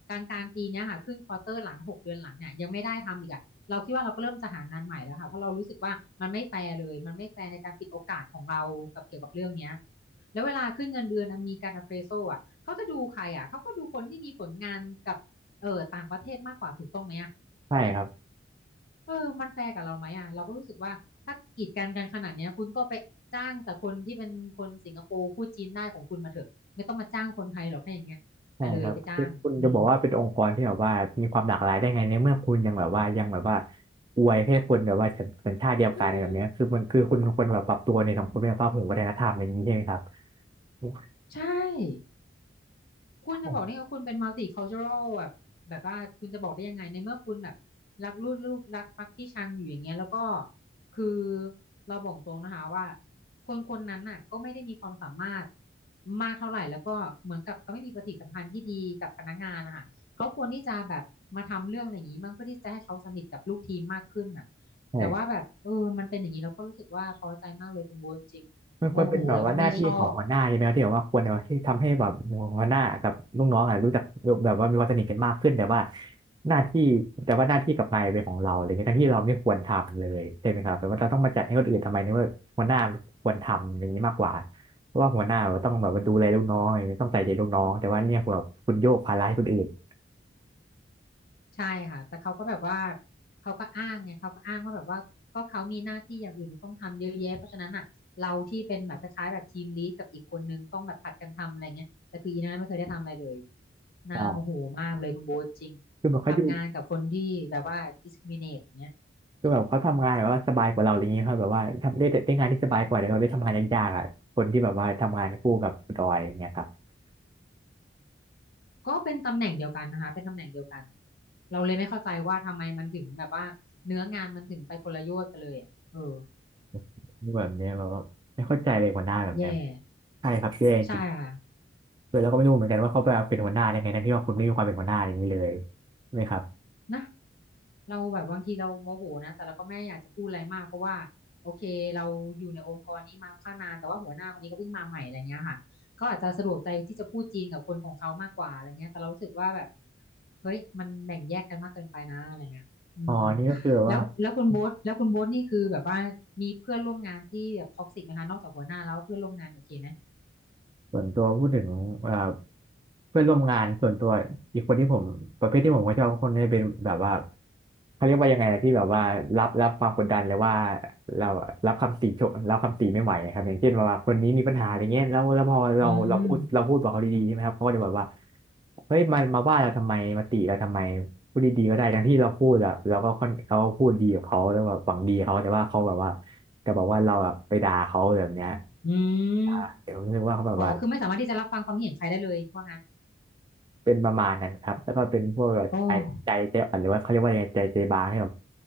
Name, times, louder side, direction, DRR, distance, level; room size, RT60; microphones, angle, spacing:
voice 1, 0.1-3.4 3.7-9.8 10.3-12.4 12.7-15.2 15.6-17.3 19.1-21.0 21.3-23.0 23.3-26.4 26.9-28.2 28.6-29.9 36.0-36.3 41.3-42.0 43.2-45.3 45.7-47.5 48.0-50.4 50.9-51.5 51.9-53.0 53.5-55.4 56.1-59.8 60.2-61.0 61.3-64.4 65.0-68.5 68.9-70.1 91.6-93.0 93.4-95.0 95.3-97.8 98.2-100.9 101.2-101.8 102.2-103.4 104.0-105.8 106.3-107.9 108.2-108.9 118.8-120.9 121.5-123.5 123.8-125.6 125.9-126.2 129.3-129.8 130.9-131.4 136.9-137.1 137.9-141.1 141.4-145.6 146.0-149.7 150.4-152.6 153.0-159.9 175.8-176.5 188.8-189.7 190.6-192.8 195.7-196.2, left 3 dB, 55° left, 2 dB, 0.7 m, -33 dB
voice 2, 17.7-18.1 28.6-33.6 34.2-40.0 40.8-40.9 43.5-43.6 64.9-65.1 68.8-76.1 76.4-82.3 82.6-83.0 83.2-84.4 84.9-89.7 104.1-104.4 106.0-106.6 109.4-114.1 114.4-116.6 127.2-128.0 128.4-129.5 130.2-130.9 132.1-135.6 136.1-136.4 153.1-154.0 160.9-162.3 163.1-164.3 164.5-167.2 168.0-170.8 171.1-178.1 178.9-181.1 181.3-186.3 186.7-188.6 189.5-190.8 193.9-198.3, right 2 dB, 25° right, 6 dB, 0.3 m, -25 dB
3.1 x 2.4 x 3.9 m, 0.30 s
head